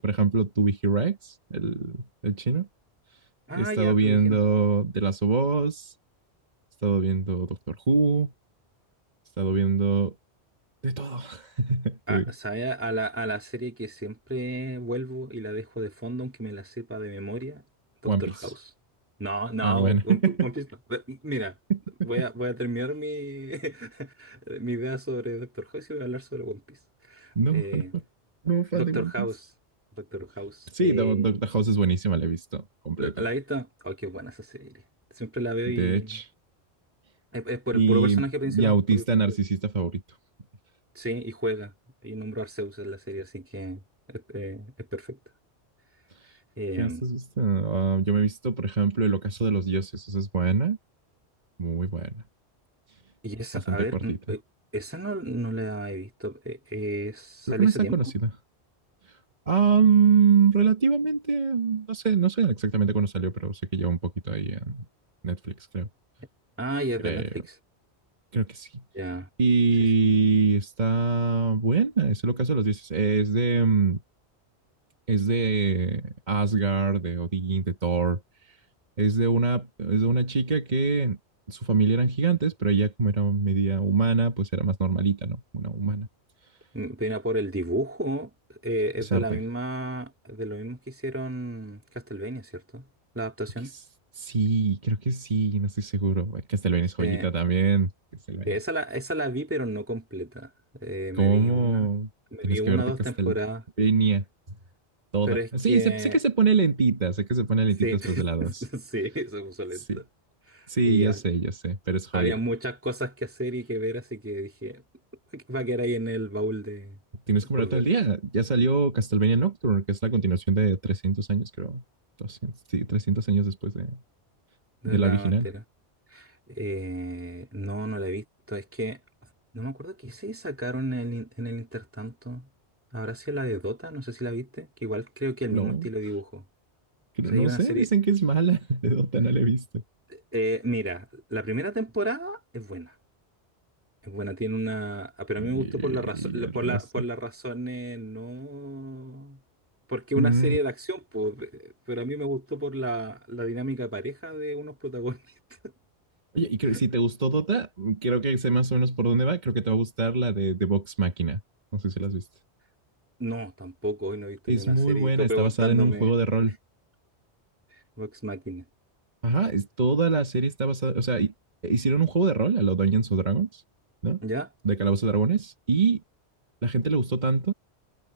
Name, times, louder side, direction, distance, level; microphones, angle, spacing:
voice 1, 0.0-2.7 3.5-5.9 6.8-8.3 9.4-10.1 10.8-12.3 18.1-18.5 19.6-20.5 21.7-22.1 27.4-28.0 28.4-29.3 30.7-33.1 35.7-36.3 37.7-40.0 46.8-50.8 51.6-52.2 53.5-54.2 57.5-58.3 59.5-64.9 65.2-65.9 67.0-67.3 68.3-68.8 69.4-74.0 75.1-78.2 79.0-81.2 81.5-86.1 89.0-89.4 94.1-97.9 98.3-98.6 101.2-102.1 102.4-102.8 103.2-103.3 103.8-104.2 105.1-108.6 109.7-110.0 110.7-112.4 117.3-121.8 122.2-124.0 124.9-125.5 135.5-135.9 137.2-139.8 145.4-147.0 150.2-150.6 156.3-161.4 161.7-162.3 164.5-166.6 169.2-171.3 171.6-173.6 174.0-174.2 174.6-176.0 176.6-177.5, right 4 dB, 40° right, 1.9 m, -24 dB
voice 2, 3.5-4.4 12.1-17.6 18.0-18.6 19.2-20.7 20.9-21.5 22.0-26.8 27.1-27.9 28.7-29.4 30.0-31.3 33.0-34.8 35.2-36.2 37.3-39.4 40.9-41.7 42.0-43.8 44.1-45.2 46.6-47.0 53.2-54.4 54.7-58.0 66.6-67.5 68.9-69.3 86.7-88.3 88.6-92.9 93.1-93.7 97.0-97.3 98.5-101.9 102.3-103.6 105.3-106.2 107.8-110.0 110.5-111.2 112.1-114.8 115.3-117.0 117.6-117.8 124.8-125.6 126.1-129.0 129.5-132.5 132.9-136.4 137.3-137.9 140.1-142.9 144.0-149.4 149.9-155.2 156.7-156.8 163.2-166.1 168.0-168.6 174.2-174.5, right 1 dB, 10° right, 2.5 m, -32 dB
omnidirectional pair, 1.1 m